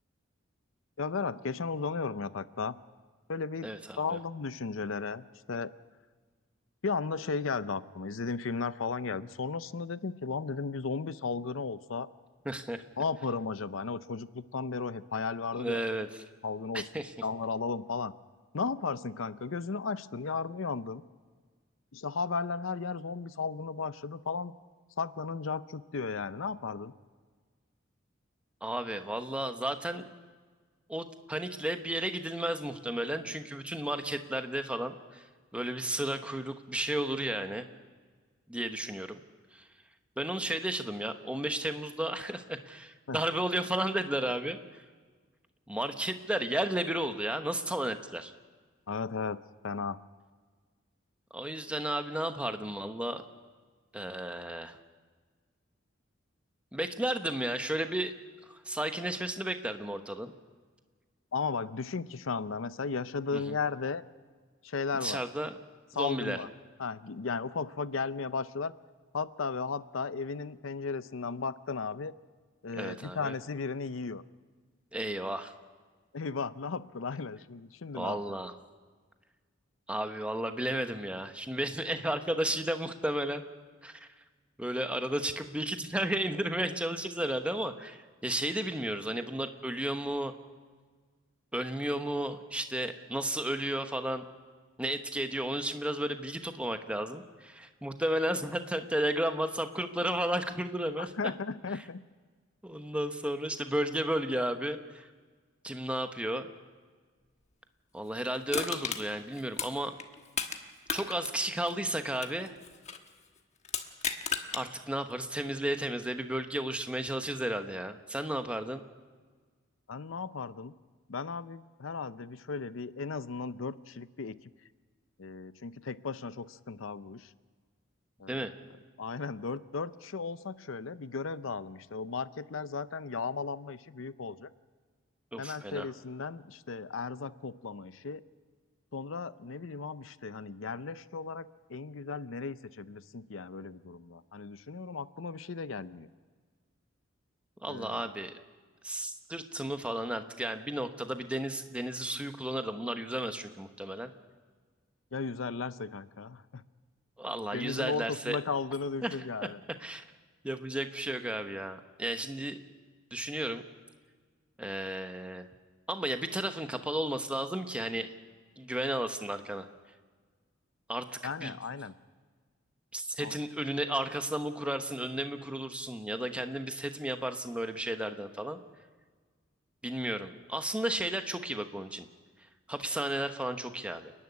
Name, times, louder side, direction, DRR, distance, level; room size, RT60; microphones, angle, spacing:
voice 1, 1.0-2.8 3.3-3.7 4.0-5.7 6.8-12.1 13.0-15.8 16.4-16.9 17.2-18.1 18.5-21.0 21.9-24.5 25.0-26.9 43.1-43.2 48.9-50.0 61.3-64.0 64.6-65.2 65.9-66.5 66.8-68.7 69.1-72.1 72.6-74.2 76.1-78.2 101.0-102.0 119.9-120.7 121.1-124.5 125.2-127.3 128.2-128.5 129.0-134.5 135.4-138.2 138.9-146.1 147.7-148.0 155.1-156.6 157.5-159.6 171.2-172.0 173.2-173.3, left 5 dB, 85° left, 15 dB, 0.6 m, -35 dB
voice 2, 3.6-4.0 12.4-12.8 15.6-16.1 16.7-17.1 28.6-30.0 30.9-35.2 35.5-37.6 38.5-39.2 39.5-39.7 40.2-44.8 45.7-48.3 51.3-53.2 53.9-54.8 56.7-58.1 58.5-60.3 63.3-63.6 65.0-65.6 65.9-66.4 72.7-73.3 74.9-75.5 77.9-78.5 79.9-83.4 83.8-84.1 84.6-90.3 91.5-94.2 94.8-101.1 102.6-105.1 105.6-106.5 107.9-110.0 110.9-112.5 114.5-118.8 128.3-128.5 135.3-135.9 147.6-148.3 148.8-154.1 157.2-158.4 159.0-159.1 159.8-160.0 160.4-162.6 163.1-163.6 164.6-165.5 165.9-168.1 168.6-169.7 170.9-171.1 171.4-171.5 172.9-178.6 179.8-182.1 182.7-184.0, right 1 dB, 5° right, 7 dB, 1.1 m, -33 dB
Crushing, 108.5-110.6 110.9-113.1 113.6-114.6 115.1-115.2, left 6 dB, 35° left, 1.3 m, -35 dB
29.5 x 11.0 x 9.5 m, 1.5 s
head